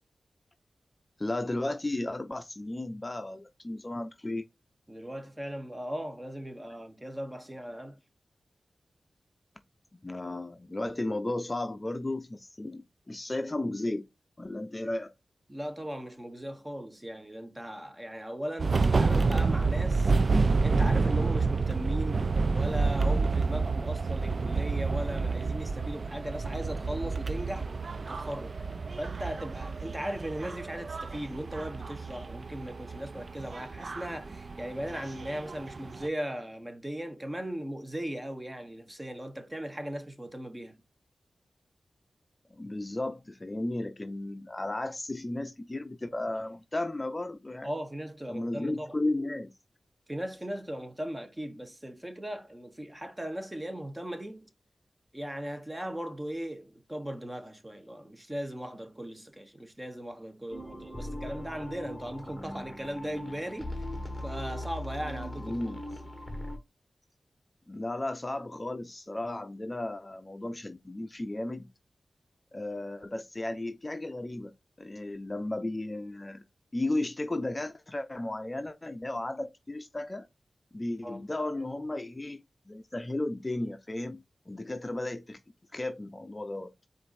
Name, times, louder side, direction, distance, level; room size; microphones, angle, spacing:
voice 1, 1.2-4.4 10.0-14.0 14.4-15.1 42.5-47.7 48.3-49.5 65.4-65.8 67.7-71.7 72.5-74.5 74.8-76.4 76.7-80.3 80.7-82.4 82.7-85.4 85.7-86.7, left 2 dB, 25° left, 0.6 m, -34 dB
voice 2, 4.9-8.0 15.5-20.1 20.6-27.7 28.1-28.6 29.0-40.8 47.6-49.0 50.1-54.5 55.1-63.8 64.2-65.6 81.0-81.2, equal, 20° right, 1.0 m, -38 dB
sound 1, 18.6-36.1, right 4 dB, 55° right, 0.4 m, -29 dB
sound 2, 60.5-66.6, left 1 dB, 5° left, 1.1 m, -39 dB
4.3 x 2.6 x 4.1 m
cardioid pair, 65°, 0 cm